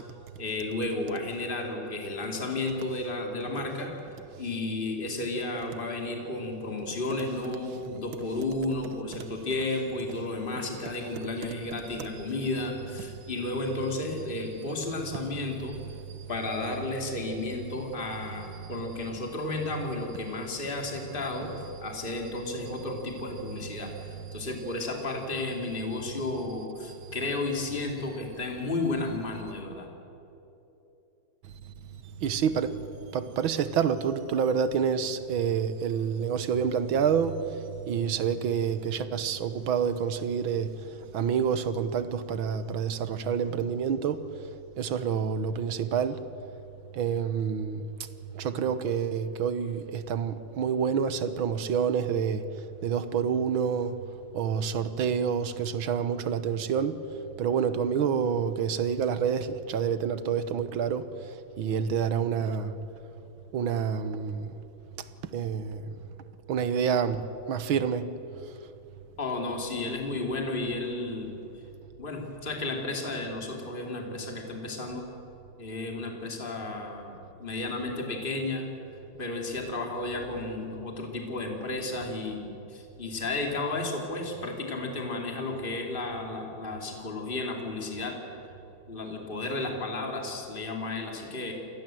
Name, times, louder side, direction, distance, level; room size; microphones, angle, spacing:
voice 1, 0.4-3.9 4.4-15.8 16.3-21.5 21.8-23.9 24.3-29.9 69.2-71.3 72.0-75.0 75.6-78.7 79.2-88.1 88.9-91.5, left 2 dB, 25° left, 2.9 m, -33 dB
voice 2, 32.2-32.7 33.1-37.4 37.9-40.7 41.1-44.2 44.8-46.2 46.9-47.8 48.4-52.4 52.8-53.9 54.3-57.0 57.4-61.0 61.6-62.7 63.5-64.5 65.3-65.8 66.5-67.2 67.5-68.1, right 7 dB, 70° right, 1.8 m, -28 dB
27.5 x 19.5 x 7.7 m
omnidirectional pair, 2.3 m